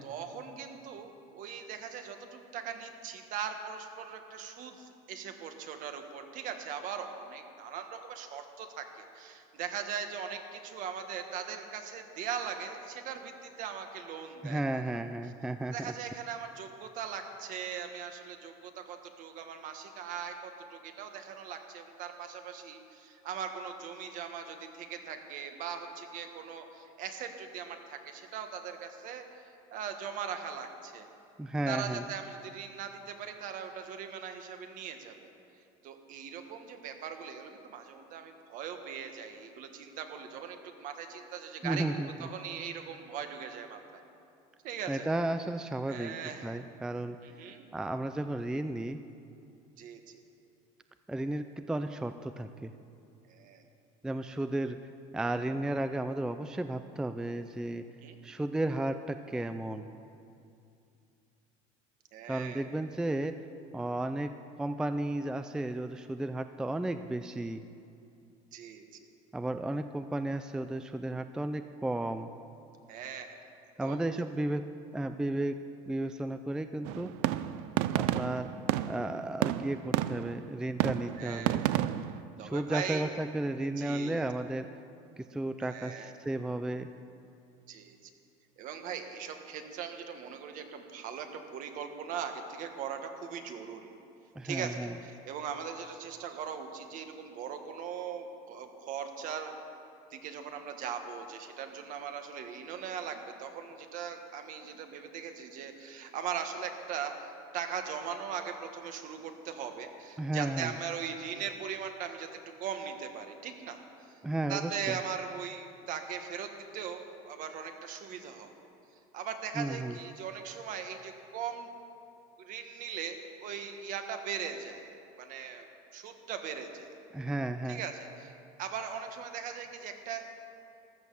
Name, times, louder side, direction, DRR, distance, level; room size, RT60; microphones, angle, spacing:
voice 1, 0.0-14.8 15.7-31.1 31.7-35.3 35.8-41.9 42.2-44.0 44.6-45.1 45.9-46.5 47.2-47.7 49.8-50.2 53.2-53.6 58.0-58.2 62.1-62.7 68.5-69.0 72.9-73.4 73.8-74.0 77.9-78.3 81.1-81.7 82.4-83.1 83.8-84.2 85.6-86.1 87.7-88.1 88.6-93.9 94.4-94.9 95.2-99.6 100.1-107.2 107.5-112.3 112.6-113.8 114.1-114.2 114.5-118.5 119.1-121.7 122.4-125.6 125.9-126.9 127.7-130.2, right 7 dB, 55° right, 6 dB, 1.6 m, -40 dB
voice 2, 14.4-15.9 31.4-32.0 41.6-42.3 44.9-46.1 46.4-47.2 47.7-49.0 51.1-52.7 54.0-54.8 55.1-57.8 58.2-59.9 62.3-63.4 63.7-67.6 69.3-72.3 73.8-74.7 74.9-77.2 78.0-78.5 78.9-81.6 82.4-84.7 85.2-86.9 94.4-95.0 110.2-110.7 114.2-115.0 119.6-120.0 127.1-127.8, right 1 dB, 5° right, 9 dB, 0.4 m, -33 dB
sound 1, 76.8-80.4 80.8-82.2, right 13 dB, 85° right, 0.5 m, -31 dB
14.5 x 12.5 x 7.0 m, 2.6 s
cardioid pair, 145°, 16 cm